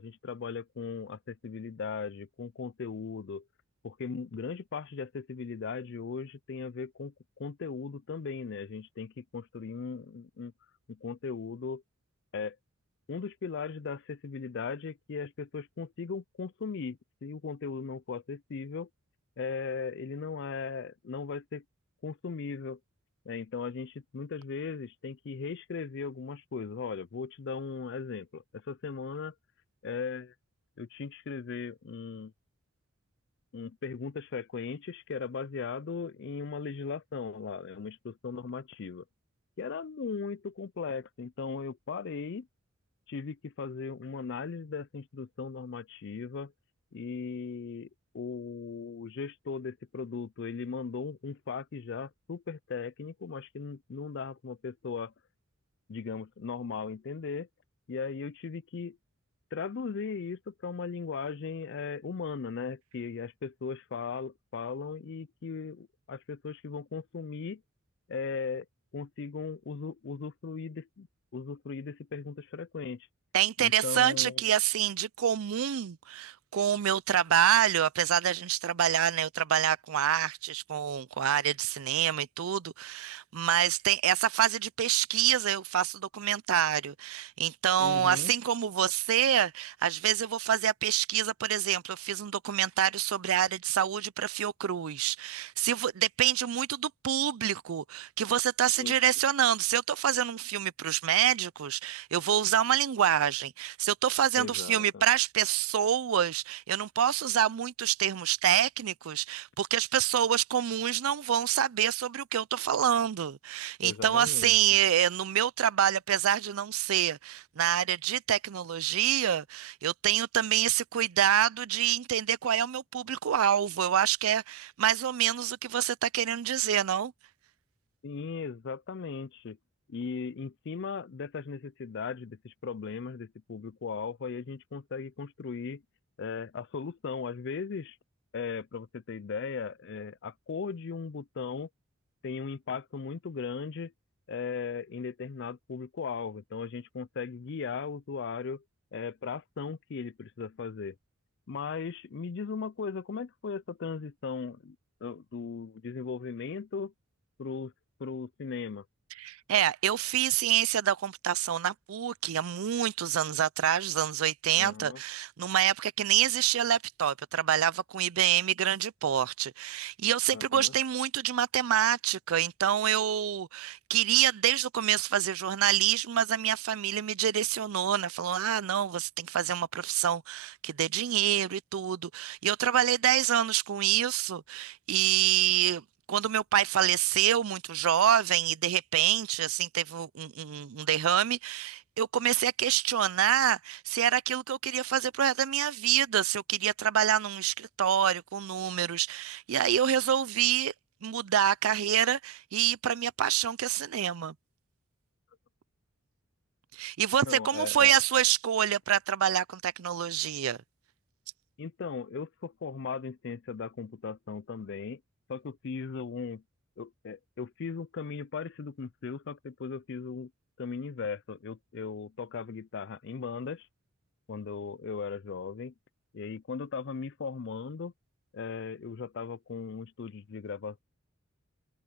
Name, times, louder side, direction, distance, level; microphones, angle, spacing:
voice 1, 0.0-3.4 3.8-10.5 10.9-11.8 12.3-12.6 13.1-18.9 19.4-21.6 22.0-22.8 23.3-29.3 29.8-30.3 30.8-32.3 33.5-39.0 39.6-42.5 43.1-46.5 46.9-47.9 48.1-55.1 55.9-57.5 57.9-59.0 59.5-67.6 68.1-68.7 68.9-71.1 71.3-73.1 73.6-74.4 87.8-88.3 98.8-98.9 104.4-105.0 113.8-114.6 128.0-129.6 129.9-135.8 136.2-138.0 138.3-141.7 142.2-143.9 144.3-148.6 148.9-151.0 151.5-154.8 155.0-156.9 157.4-157.7 158.0-158.8 164.5-165.0 170.3-170.7 207.3-208.0 211.6-215.0 215.3-216.4 216.8-220.3 220.6-223.7 224.3-225.7 226.1-227.9 228.3-230.8, left 5 dB, 55° left, 0.4 m, -37 dB
voice 2, 73.3-127.1 159.2-185.8 186.1-200.7 201.0-204.3 206.7-210.6, right 10 dB, 90° right, 0.5 m, -27 dB
head